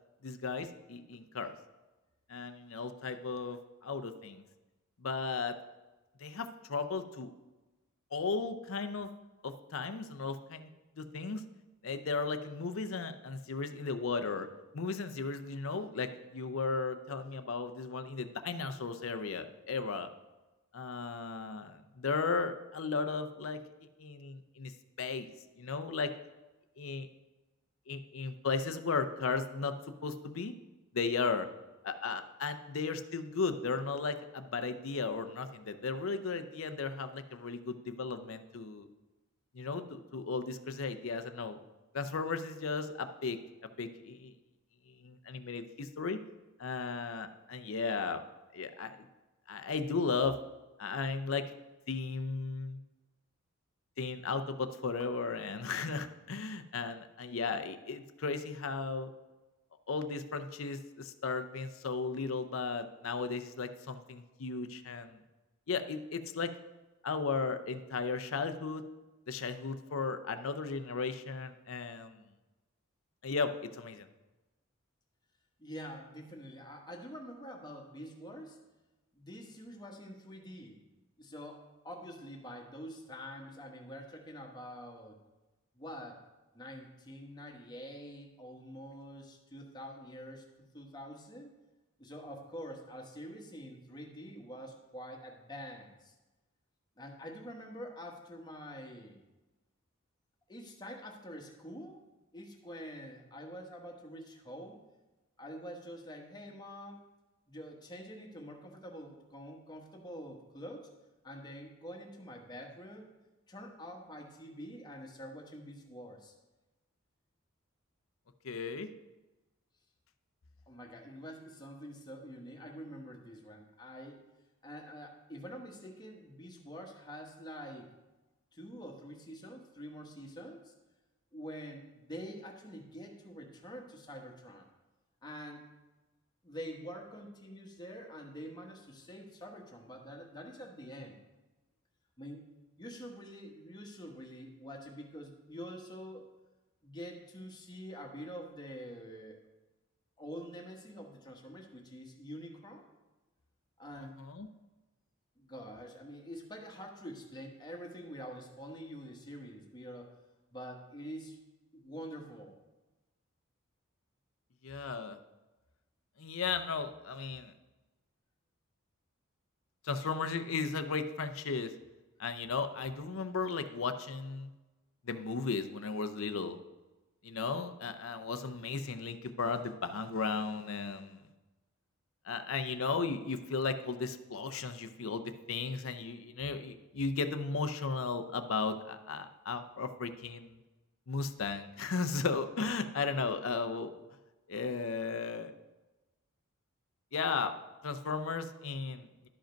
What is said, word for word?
these guys i- in cars and in all type of auto things, but they have trouble to all kind of, of times and all kind of things. Eh, there are like movies and, and series in the water, movies and series, you know, like you were telling me about this one in the dinosaurs area era. Uh there are a lot of like i- in in space, you know, like in in, in places where cars not supposed to be, they are, uh, uh, and they are still good. They're not like a bad idea or nothing. That they're really good idea, and they have like a really good development to, you know, to, to all these crazy ideas. And no, Transformers is just a peak, a peak in, in animated history. Uh, and yeah, yeah, I, I I do love. I'm like team Team Autobots forever, and and and yeah, it, it's crazy how all these franchises start being so little, but nowadays it's like something huge. And yeah, it, it's like our entire childhood, the childhood for another generation. And yeah, it's amazing. Yeah, definitely. I, I do remember about Beast Wars. This series was in three D. So obviously by those times, I mean we're talking about what, nineteen ninety-eight, almost two thousand years to two thousand. So of course a series in three D was quite advanced. And I do remember after my each time after school, each when I was about to reach home, I was just like, "Hey, mom," just changing into more comfortable, com- comfortable clothes, and then going into my bedroom, turn off my T V, and start watching Beast Wars. Okay. Oh my god, it was something so unique. I remember this one. I, and uh, if I'm not mistaken, Beast Wars has like two or three seasons, three more seasons, when they actually get to return to Cybertron, and their war continues there, and they manage to save Cybertron. But that that is at the end. I mean, you should really, you should really watch it because you also get to see a bit of the old nemesis of the Transformers, which is Unicron. And Uh-huh. gosh, I mean, it's quite hard to explain everything without spoiling you the series, we are- but it is wonderful. Yeah. Yeah, no, I mean, Transformers i- is a great franchise, and you know, I do remember like watching the movies when I was little. You know, uh, uh, it was amazing. Linkin Park, the background, and uh, and you know, you, you feel like all the explosions, you feel all the things, and you you know, you, you get emotional about a, a, a a freaking Mustang. So I don't know. Uh, uh, yeah, Transformers in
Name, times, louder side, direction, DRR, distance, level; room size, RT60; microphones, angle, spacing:
voice 1, 0.2-1.5 2.3-4.4 5.0-5.6 6.2-7.3 8.1-9.1 9.4-10.7 11.0-11.4 11.8-14.5 14.7-20.1 20.7-24.7 25.0-25.3 25.6-26.1 26.8-27.1 27.9-29.7 30.0-30.5 30.9-31.5 31.8-38.9 39.5-41.6 41.9-43.4 43.8-44.3 45.0-46.2 46.6-48.2 48.5-49.0 49.5-50.4 50.8-51.4 51.9-52.8 54.0-59.1 59.9-65.2 65.7-66.5 67.0-68.8 69.3-72.2 73.2-74.1 118.4-118.9 154.2-154.5 164.6-165.2 166.2-167.5 169.8-171.7 172.2-174.5 175.0-176.6 177.2-181.2 182.3-190.5 191.1-194.0 194.5-195.5 197.1-197.5 197.8-199.3, left 4 dB, 70° left, 9 dB, 0.6 m, -35 dB
voice 2, 75.6-78.6 79.1-80.8 81.2-85.2 85.7-86.2 86.5-90.4 90.7-91.5 92.0-96.1 97.0-99.2 100.5-102.0 102.3-104.8 105.4-107.0 107.5-110.9 111.2-113.1 113.5-116.3 120.7-124.2 124.6-127.9 128.5-130.7 131.3-134.7 135.2-135.7 136.4-141.2 142.2-142.5 142.8-146.2 146.8-149.4 150.2-152.9 153.8-154.2 155.4-160.1 160.5-161.4 161.7-162.6, equal, 20° left, 1 dB, 1.2 m, -46 dB
12.0 x 5.1 x 5.1 m, 1.1 s
head